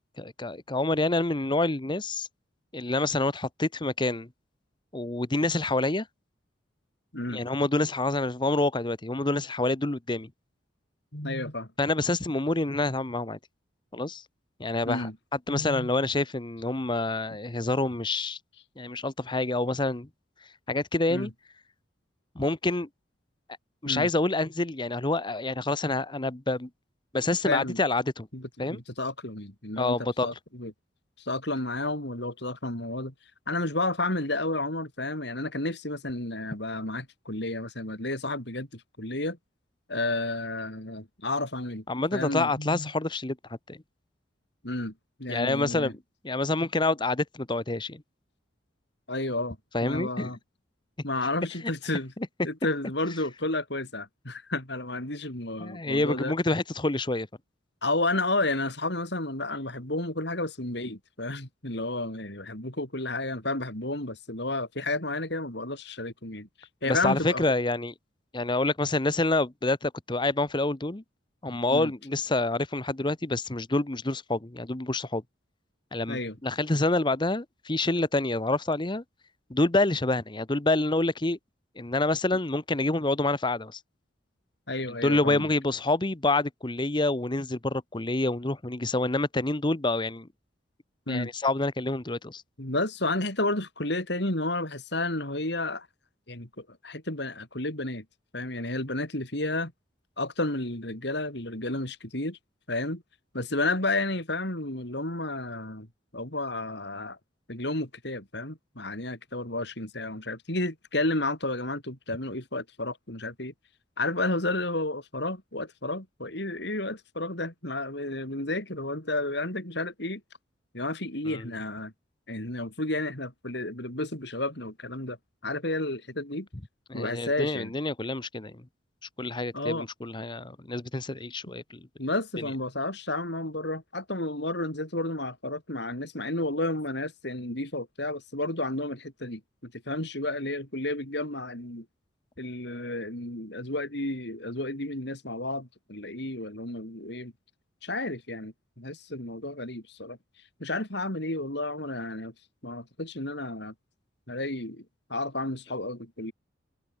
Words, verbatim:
ك- ك- كعمر يعني انا من نوع الناس اللي انا مثلا لو اتحطيت في مكان ودي الناس اللي حواليا، يعني امم. هم دول الناس اللي حواليا في امر واقع دلوقتي، هم دول الناس اللي حواليا، دول اللي قدامي. ايوه فاهم. فانا بسيستم اموري ان انا اتعامل معاهم عادي، خلاص. يعني بح... امم. حتى مثلا لو انا شايف ان هم هزارهم مش يعني مش الطف حاجه، او مثلا حاجات كده يعني، امم. ممكن مش امم. عايز اقول انزل، يعني اللي هو يعني خلاص انا انا ب... بسيستم قعدتي فاهم. على قعدتهم. بت... فاهم. بتتأقلم يعني اللي هو اه انت بتأقلم. بتتأقلم بتتأقلم معاهم، واللي هو بتتأقلم مع الموضوع ده. انا مش بعرف اعمل ده قوي يا عمر، فاهم يعني. انا كان نفسي مثلا ابقى معاك في الكلية، مثلا يبقى ليا صاحب بجد في الكلية، آه، اعرف اعمله، عامة انت هتلاحظ فاهم. هتلاحظ الحوار ده في شلتنا حتى يعني. امم يعني أنا يعني. مثلا يعني مثلا ممكن اقعد قعدت ما تقعدهاش يعني. ايوه اه. ما فاهمني. ب... ما اعرفش انت بت... انت برضه خلقك واسع. انا ما عنديش هي الموضوع ممكن ده. ممكن تبقى حته تدخل لي شويه، فاهم. او انا اه يعني اصحابنا مثلا، لا انا بحبهم وكل حاجه بس من بعيد، فاهم. اللي هو يعني بحبكم وكل حاجه، انا فاهم بحبهم، بس اللي هو في حاجات معينه كده ما بقدرش اشاركهم يعني. هي بس فعلا على بتبقى فكره ف... يعني، يعني اقول لك مثلا الناس اللي انا بدات كنت قاعد معاهم في الاول دول، هم اه مم. لسه عارفهم لحد دلوقتي، بس مش دول مش دول صحابي يعني، دول مش صحابي. لما ايوه. دخلت السنه اللي بعدها في شله تانية اتعرفت عليها، دول بقى اللي شبهنا يعني، دول بقى اللي انا اقول لك ايه، ان انا مثلا ممكن اجيبهم يقعدوا معانا في قعده مثلا. ايوه دول ايوه اللي بقى ممكن يبقوا فاهمك. صحابي بعد الكليه وننزل بره الكليه ونروح ونيجي سوا، انما التانيين دول بقوا يعني، يعني صعب ان انا اكلمهم دلوقتي اصلا. بس وعندي حته برضه في الكليه تاني، ان هو انا بحسها ان هي يعني ك- حته بنا... كليه بنات، فاهم يعني. هي البنات اللي فيها اكتر من الرجاله، الرجاله مش كتير، فاهم. بس بنات بقى يعني، فاهم اللي هم هم رجلهم الكتاب، فاهم، قاعدين على الكتاب اربعة وعشرين ساعه ومش عارف. تيجي تتكلم معاهم، طب يا جماعه انتوا بتعملوا ايه في وقت فراغكم ومش عارف ايه. عارف بقى الهزار اللي هو فراغ، وقت فراغ، هو ايه ايه وقت الفراغ ده؟ احنا بنذاكر، هو انت عندك مش عارف ايه. يا جماعه في ايه؟ مم. احنا يعني المفروض يعني احنا بن- بنتبسط بشبابنا والكلام ده، عارف هي الحتت دي ما هي بحسهاش الدنيا يعني. الدنيا كلها مش كده يعني، مش كل حاجه كتاب، اه. مش كل حاجه، الناس بتنسى تعيش شويه في ال- في بس الدنيا. فما بعرفش اتعامل معاهم بره. حتى من مره نزلت برضو مع خرجت مع الناس، مع انه والله هم ناس يعني نضيفه وبتاع، بس برضو عندهم الحته دي ما تفهمش بقى، اللي هي الكليه بتجمع ال... ال... الاذواق دي، الاذواق دي من الناس مع بعض، ولا ايه، ولا هم بيبقوا ايه. مش عارف يعني، بحس الموضوع غريب الصراحه. مش عارف هعمل ايه والله يا عمر يعني. ما اعتقدش ان انا هلاقي، هعرف اعمل صحاب قوي في الكليه.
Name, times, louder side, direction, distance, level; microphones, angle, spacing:
voice 1, 0.2-2.3 2.7-4.3 4.9-6.1 7.3-10.3 11.8-13.4 13.9-14.2 14.6-18.4 18.8-20.1 20.7-21.3 22.3-22.9 23.8-26.7 27.1-28.3 28.6-28.8 29.8-30.3 41.9-43.4 43.7-43.8 45.3-46.0 46.2-48.0 49.7-50.3 55.6-57.3 66.9-67.9 68.3-71.0 71.4-75.2 75.9-79.0 79.5-81.4 81.8-83.8 85.0-90.3 91.1-92.4 121.3-121.5 126.9-128.7 129.2-131.9, left 2 dB, 25° left, 1.0 m, -27 dB
voice 2, 11.1-11.7 14.9-15.2 15.5-15.9 21.1-21.3 23.8-24.1 27.5-27.8 28.3-29.9 30.2-30.7 31.2-33.1 33.5-39.4 39.9-41.8 42.1-42.9 44.6-44.9 45.2-45.9 49.1-50.4 51.0-52.1 52.4-56.4 57.8-67.4 71.7-71.9 76.1-76.4 84.7-85.5 91.1-91.3 92.6-95.9 96.3-98.0 98.3-99.7 100.2-102.4 102.7-103.0 103.3-105.9 106.1-107.2 107.5-113.5 114.0-120.2 120.7-121.9 122.3-125.2 125.4-126.5 126.9-127.7 129.5-129.9 132.0-141.9 142.4-147.3 147.8-150.2 150.6-152.3 152.6-153.7 154.3-154.8 155.1-156.3, left 2 dB, 60° left, 5.6 m, -31 dB
head